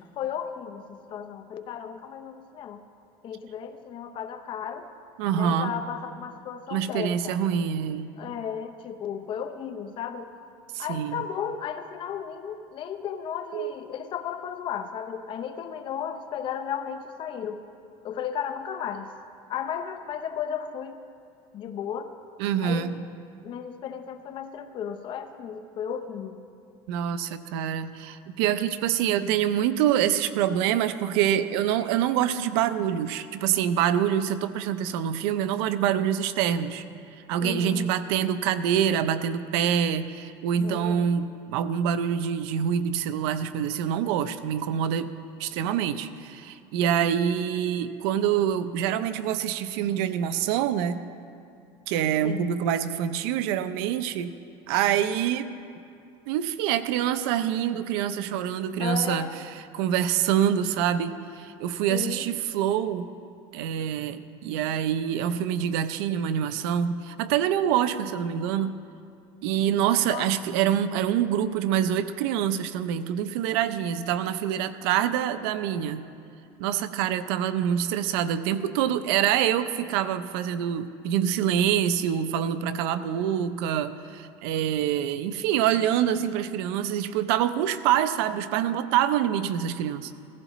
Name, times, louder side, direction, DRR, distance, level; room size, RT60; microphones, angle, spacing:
voice 1, 0.1-2.8 3.2-4.9 5.3-7.4 8.2-10.3 10.8-17.6 18.0-19.1 19.5-21.0 21.5-22.1 22.6-22.9 23.4-26.4 37.4-38.0 40.5-41.1 52.2-52.5 58.8-59.4 61.9-62.4 70.0-70.3, left 8 dB, 40° left, 8 dB, 0.7 m, -34 dB
voice 2, 5.2-5.7 6.7-8.1 10.7-11.2 13.5-13.7 22.4-22.9 26.9-36.8 37.3-45.1 45.4-51.0 51.9-54.3 54.7-55.5 56.3-59.3 59.7-63.1 63.5-68.8 69.4-76.0 76.6-90.1, right 9 dB, 85° right, 12 dB, 0.6 m, -26 dB
16.0 x 15.0 x 3.0 m, 2.4 s
cardioid pair, 140°, 13 cm